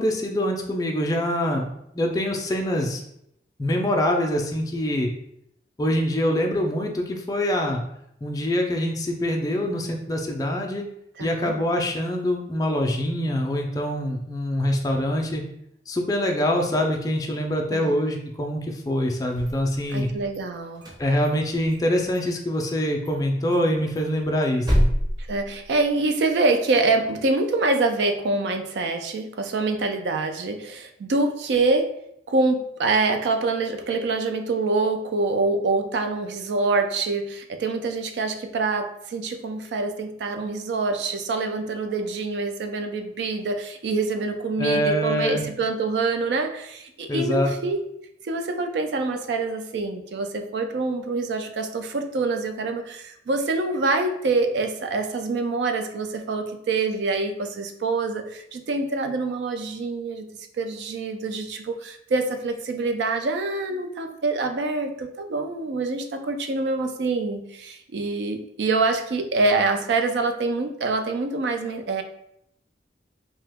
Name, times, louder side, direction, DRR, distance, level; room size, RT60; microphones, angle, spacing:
voice 1, 0.0-1.7 1.9-3.0 3.6-5.1 5.8-7.8 8.2-10.8 11.2-15.4 15.9-20.1 21.0-24.9 44.6-45.4 47.1-47.5, equal, 20° left, 1 dB, 0.3 m, -24 dB
voice 2, 11.2-11.6 17.7-18.0 19.9-20.9 25.3-31.9 32.3-47.8 48.2-60.3 60.6-72.0, right 3 dB, 80° right, 7 dB, 0.4 m, -25 dB
sound 1, 19.2-20.4 20.7-21.9 22.1-22.2 22.6-22.8 23.0-23.1 23.5-26.1, equal, 25° right, 0.6 m, -28 dB
2.8 x 2.2 x 3.4 m, 0.76 s
head